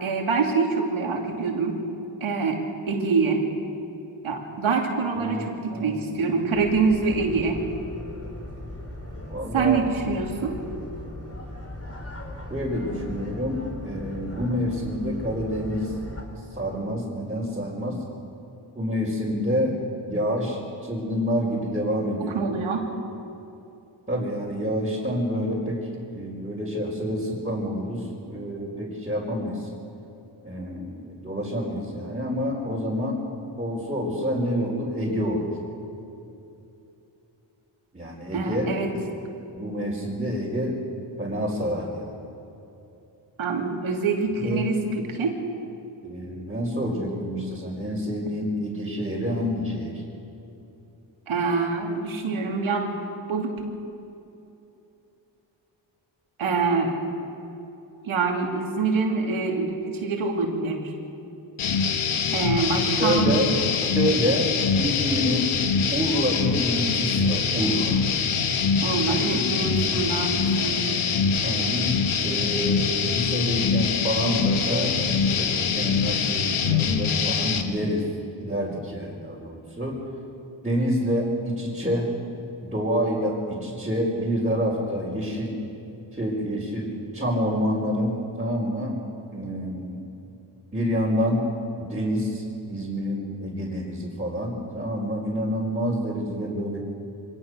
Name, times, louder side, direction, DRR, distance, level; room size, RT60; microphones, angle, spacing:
voice 1, 0.0-1.8 2.2-2.6 2.9-3.4 4.2-7.6 9.5-10.6 22.2-22.9 38.3-38.9 43.4-45.3 51.3-53.0 53.3-53.5 56.4-56.9 58.0-60.8 62.3-63.4 68.8-70.9, right 4 dB, 80° right, 1 dB, 2.9 m, -25 dB
voice 2, 5.2-6.2 9.3-9.9 12.5-15.9 16.5-18.0 18.7-19.7 20.1-22.4 24.1-25.9 26.1-29.7 30.4-33.2 33.6-35.5 37.9-38.9 39.6-40.8 41.2-42.2 44.4-44.6 46.0-50.0 63.0-63.5 63.9-65.5 65.9-68.0 69.1-69.4 71.4-78.1 78.4-80.0 80.6-82.1 82.6-85.6 86.1-89.0 89.3-90.0 90.7-91.5 91.8-96.8, equal, 15° right, -6 dB, 4.5 m, -28 dB
sound 1, 6.5-16.2, left 1 dB, 30° left, 4.5 m, -38 dB
sound 2, 61.6-77.6, left 6 dB, 80° left, 1.6 m, -24 dB
24.5 x 18.0 x 6.4 m, 2.9 s
cardioid pair, 75°, 48 cm